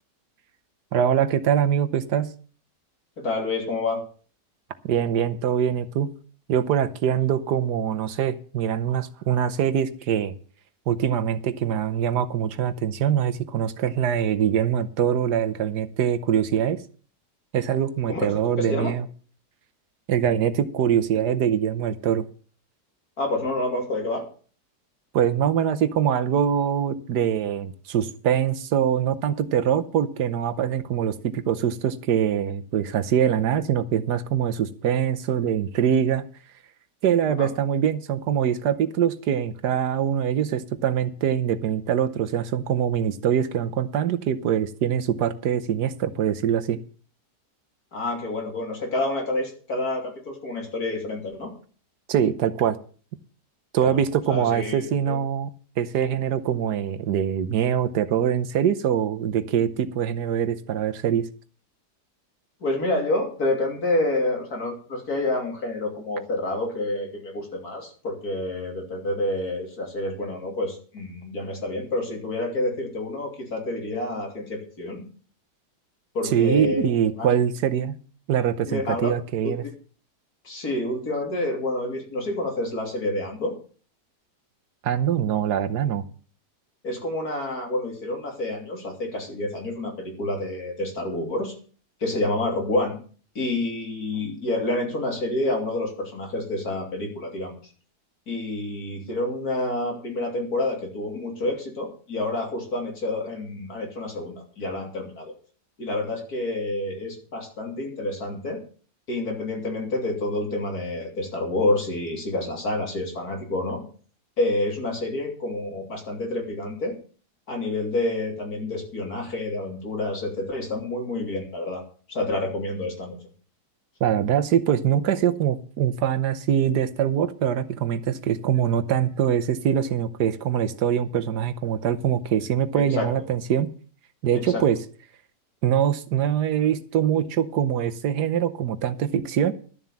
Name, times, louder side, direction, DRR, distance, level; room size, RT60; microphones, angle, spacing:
voice 1, 0.9-2.3 4.8-6.1 6.5-10.3 10.9-16.8 17.5-19.1 20.1-22.2 25.1-36.2 37.0-46.8 52.1-52.8 53.7-61.3 76.3-78.0 78.3-79.6 84.8-86.0 124.0-133.7 134.2-134.8 135.6-139.5, right 9 dB, 75° right, 10 dB, 1.4 m, -23 dB
voice 2, 3.2-4.0 18.1-18.9 23.2-24.3 37.4-37.5 47.9-51.5 53.8-54.0 54.3-55.2 62.6-75.0 76.2-77.3 78.6-79.1 79.4-79.7 80.4-83.6 86.8-91.5 92.0-93.0 93.4-97.6 98.3-105.3 105.8-108.6 109.1-113.8 114.4-116.9 117.5-121.8 122.1-123.2 133.0-133.1 134.3-134.7, left 2 dB, 60° left, 1 dB, 3.4 m, -28 dB
12.0 x 7.4 x 7.0 m, 0.41 s
omnidirectional pair, 1.8 m